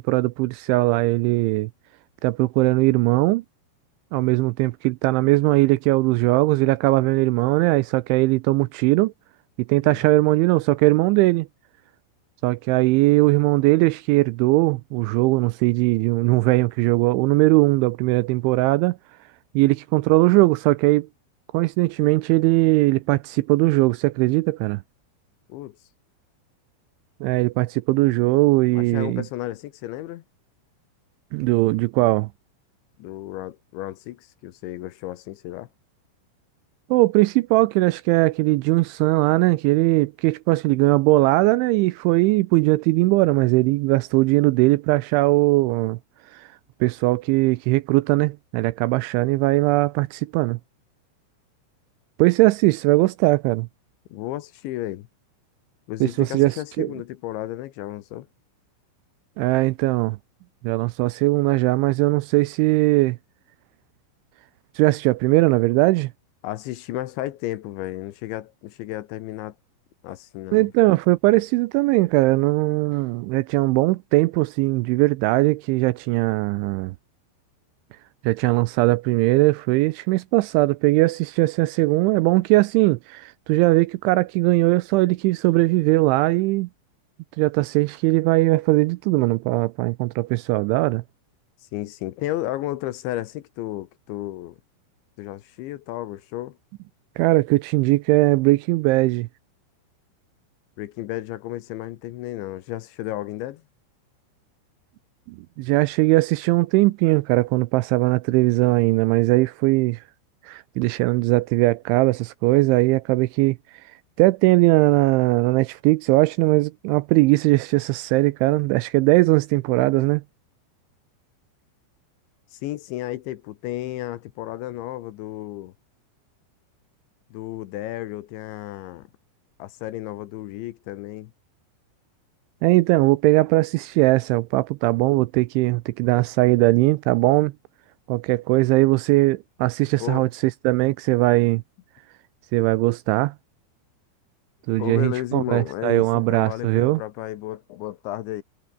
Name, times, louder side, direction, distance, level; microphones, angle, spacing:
voice 1, 0.0-1.7 2.2-3.4 4.1-9.1 9.7-11.5 12.4-19.0 19.6-21.1 21.5-24.8 27.2-29.2 31.3-32.3 36.9-46.0 46.3-46.5 46.8-50.6 52.2-53.7 56.0-56.9 59.4-60.2 60.6-63.2 64.8-66.1 70.5-76.9 78.2-86.7 87.4-91.0 97.2-99.3 105.6-110.0 110.4-113.6 114.2-120.2 132.6-137.5 138.1-141.6 142.5-143.3 144.7-147.0, right 21 dB, 85° right, 2.8 m, -19 dB
voice 2, 28.7-30.2 33.0-35.7 54.1-55.1 55.9-58.3 66.4-69.6 70.0-70.7 91.7-94.6 95.2-96.6 100.8-103.6 122.5-125.7 127.3-129.1 129.6-131.3 140.0-140.3 144.8-148.4, left 15 dB, 75° left, 3.1 m, -33 dB
omnidirectional pair, 5.8 m